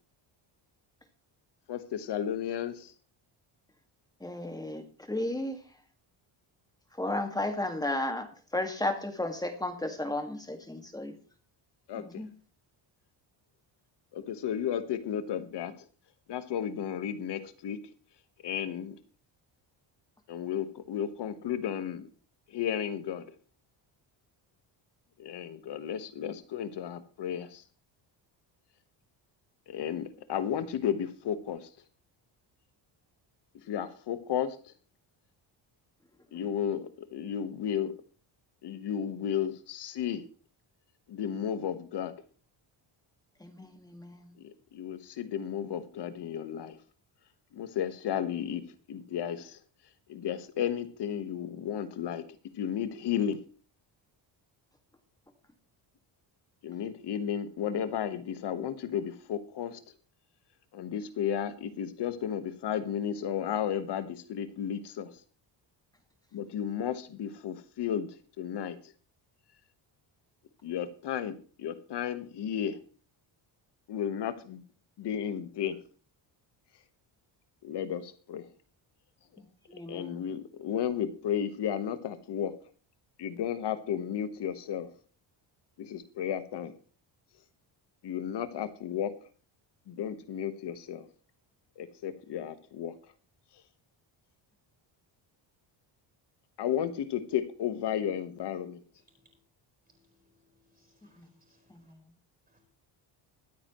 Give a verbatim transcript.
First Thessalonians uh, three, four and five, and the first chapter from Second Thessalonians, I think so. Okay. Mm-hmm. Okay, so you all take note of that. That's what we're going to read next week, and and we'll we'll conclude on hearing God. Hearing God. Let's let's go into our prayers. And I want you to be focused. If you are focused, you will you will you will see the move of God. Amen, amen. You, you will see the move of God in your life. Most especially if, if there's if there's anything you want, like if you need healing. You need healing, whatever it is. I want you to be focused on this prayer. If it's just going to be five minutes or however the Spirit leads us. But you must be fulfilled tonight. Your time, your time here will not be in vain. Let us pray. Mm-hmm. And we, when we pray, if you are not at work, you don't have to mute yourself. This is prayer time. You're not at work, don't mute yourself, except you're at work. I want you to take over your environment.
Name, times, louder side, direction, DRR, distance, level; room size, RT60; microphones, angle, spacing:
voice 1, 1.7-2.9 11.9-12.0 14.1-15.7 16.3-17.8 18.4-18.9 20.3-22.1 22.5-23.3 25.2-27.6 29.7-31.6 33.7-34.5 36.3-37.9 38.6-40.2 41.1-42.1 44.7-46.8 47.5-48.6 48.9-49.6 50.1-52.2 52.6-53.4 56.6-59.8 60.7-65.1 66.3-68.1 68.4-68.8 70.6-72.8 73.9-74.6 75.0-75.8 77.6-78.5 79.9-82.5 83.2-84.9 85.8-86.7 88.0-89.1 89.9-91.0 91.8-92.9 96.6-98.8, left 9 dB, 60° left, 11 dB, 1.4 m, -33 dB
voice 2, 4.2-5.8 6.9-11.1 11.9-12.3 43.4-44.3 79.7-80.2 101.2-101.3 101.7-102.0, left 1 dB, 10° left, 6 dB, 1.9 m, -34 dB
voice 3, 98.9-99.3 99.9-100.0 100.7-101.9 102.5-102.6, equal, 20° right, -2 dB, 4.5 m, -67 dB
23.0 x 9.0 x 3.1 m, 0.41 s
cardioid pair, 130°, 47 cm